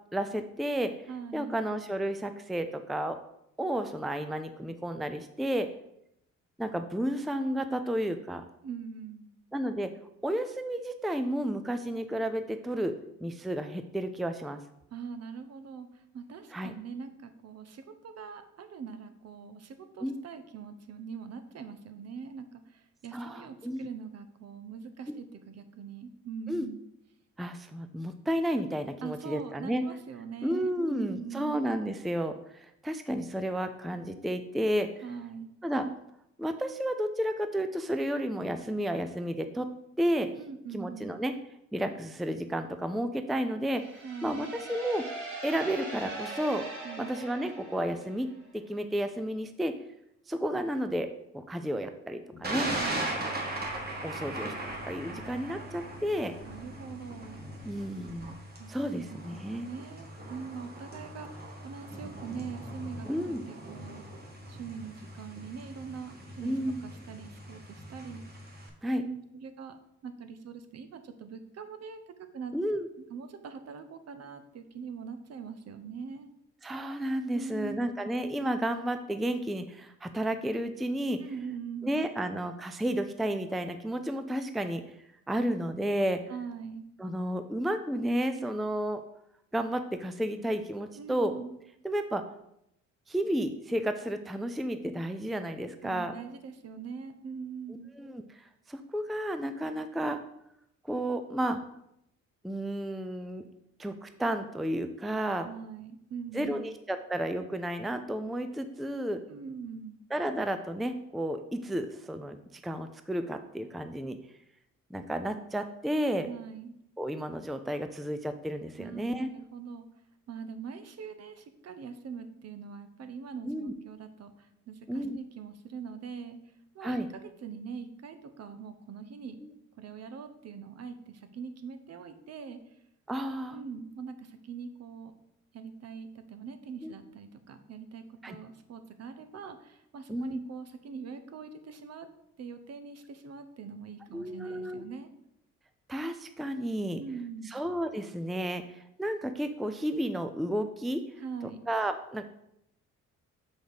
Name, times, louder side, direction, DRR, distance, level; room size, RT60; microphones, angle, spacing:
voice 1, 0.1-0.9 1.3-3.2 3.6-5.7 6.6-8.4 9.5-9.9 10.2-12.9 13.2-14.6 16.5-16.7 20.0-20.1 23.1-23.9 25.1-25.2 26.5-26.7 27.4-29.8 30.4-34.9 35.6-35.9 36.4-39.7 40.0-40.3 40.7-41.3 41.7-45.1 45.4-46.7 47.0-49.8 50.3-52.7 54.0-56.3 57.7-58.4 58.7-59.7 63.1-63.4 66.4-66.8 68.8-69.0 72.5-72.9 76.6-81.2 81.8-84.8 85.3-86.2 87.0-89.0 89.5-91.3 91.8-92.2 93.1-96.1 98.0-100.2 100.8-101.6 102.4-103.4 103.8-105.5 106.3-109.2 110.1-114.2 114.9-116.3 117.0-119.3 123.5-123.7 124.9-125.2 126.8-127.1 129.4-129.5 133.1-133.6 136.8-136.9 138.2-138.4 140.1-140.4 144.1-144.8 145.9-147.0 147.5-151.0 151.7-152.2, right 1 dB, ahead, 8 dB, 0.4 m, -32 dB
voice 2, 1.1-1.6 8.6-9.3 14.9-26.8 29.0-31.6 35.0-35.5 40.4-41.2 44.0-44.5 46.8-47.2 52.4-53.1 55.1-55.3 56.5-57.4 58.6-64.2 64.5-68.2 68.9-69.8 70.0-72.5 73.1-76.3 77.3-78.1 81.2-82.0 86.3-86.9 91.0-91.6 95.8-97.9 105.4-106.8 109.3-110.0 116.2-116.7 118.8-119.9 120.3-129.4 129.8-132.8 133.5-135.1 135.5-142.1 142.4-145.1 146.9-147.6 151.2-151.6, right 6 dB, 55° right, 9 dB, 0.9 m, -42 dB
sound 1, 43.7-48.4, right 2 dB, 75° right, 2.8 m, -41 dB
Boat Water vehicle, 52.3-58.3, left 2 dB, 20° left, 0.8 m, -50 dB
Thunder, 52.4-68.7, right 1 dB, 30° right, 1.8 m, -39 dB
6.3 x 5.2 x 4.0 m, 0.78 s
cardioid pair, 90°, 30 cm